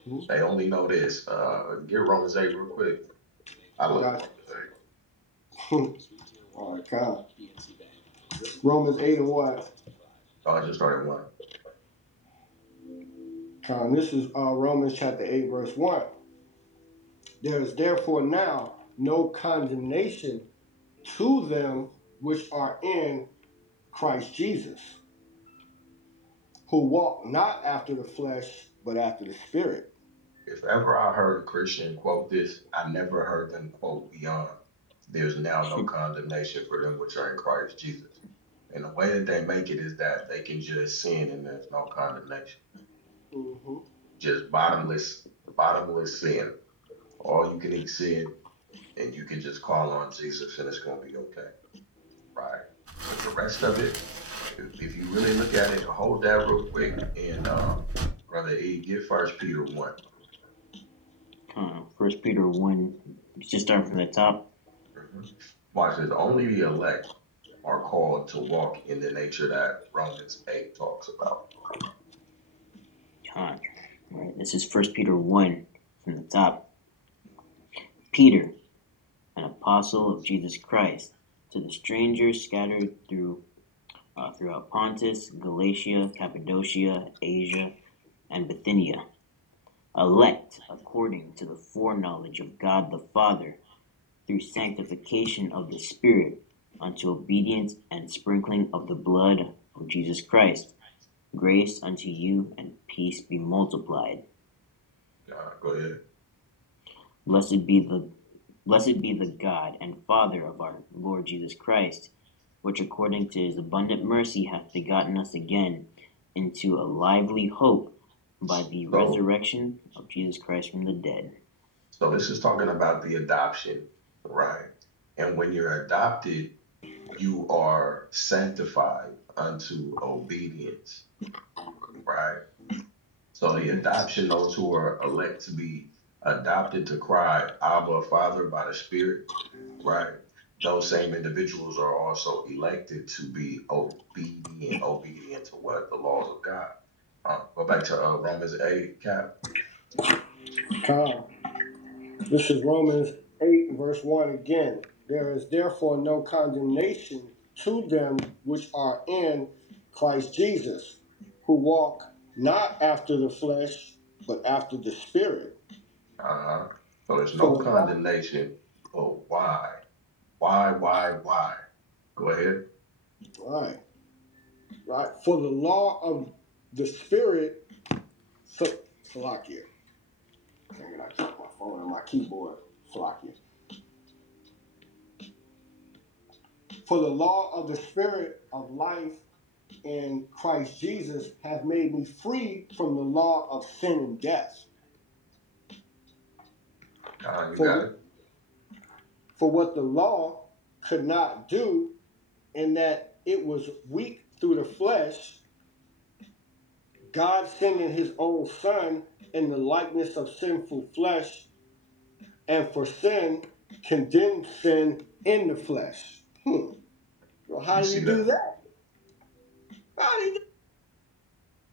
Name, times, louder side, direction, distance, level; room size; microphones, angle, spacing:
voice 1, 0.3-3.0 3.8-4.7 10.4-11.2 30.5-34.6 35.1-38.0 38.7-42.4 44.2-45.2 45.6-46.5 47.2-48.3 49.0-51.5 52.4-52.6 53.1-53.9 54.6-57.8 58.3-59.9 64.9-67.0 67.6-71.4 95.7-95.8 105.3-106.0 118.5-118.7 118.9-119.3 122.0-123.8 124.2-124.7 125.2-126.5 127.1-131.0 132.1-132.4 133.3-135.8 136.2-139.2 139.8-140.2 140.6-146.7 147.2-149.3 166.2-166.7 167.1-168.5 168.9-169.8 170.4-171.6 172.2-172.6 197.2-197.9 217.7-218.3, right 2 dB, 80° right, 1.6 m, -27 dB
voice 2, 5.5-6.0 6.5-7.9 8.3-9.7 11.6-11.7 12.8-16.2 17.4-20.4 21.0-21.9 22.2-23.3 23.9-25.0 25.5-25.6 26.7-29.9 43.3-43.8 48.7-48.8 54.7-54.8 60.7-60.8 71.6-71.9 73.6-73.9 84.2-84.3 87.5-87.6 94.6-94.7 126.8-127.2 131.6-132.0 132.7-132.8 133.9-134.1 139.3-139.9 140.6-140.7 144.7-144.8 149.4-149.6 149.9-157.3 157.6-159.5 159.9-160.9 161.4-163.9 164.3-165.5 167.4-167.9 170.9-171.0 173.4-173.8 174.9-176.3 176.7-177.6 177.9-178.0 178.5-179.7 180.7-182.6 182.9-183.3 183.7-183.8 185.2-185.3 186.7-189.2 189.8-194.6 195.7-195.8 197.0-197.3 197.6-197.8 198.7-199.0 199.4-200.5 200.8-201.9 202.5-205.4 207.0-209.0 209.3-211.4 212.5-213.5 213.8-216.2 216.5-216.8 217.5-218.5 220.0-220.4, left 1 dB, 15° left, 0.6 m, -27 dB
sound 1, 52.9-58.1, right 2 dB, 30° right, 0.9 m, -34 dB
voice 3, 61.5-63.0 63.4-64.4 73.2-73.6 74.1-75.6 76.1-76.5 77.7-77.9 78.1-78.5 79.4-81.1 81.5-83.4 84.2-87.7 88.3-89.0 89.9-90.4 90.7-93.5 94.3-96.3 96.8-99.5 99.8-100.6 101.3-104.2 107.3-108.1 108.7-112.0 112.6-115.8 116.4-117.8 118.4-119.7 120.1-121.3 133.5-133.8, left 4 dB, 45° left, 0.9 m, -25 dB
9.7 x 4.4 x 2.8 m
wide cardioid pair, 45°, 44 cm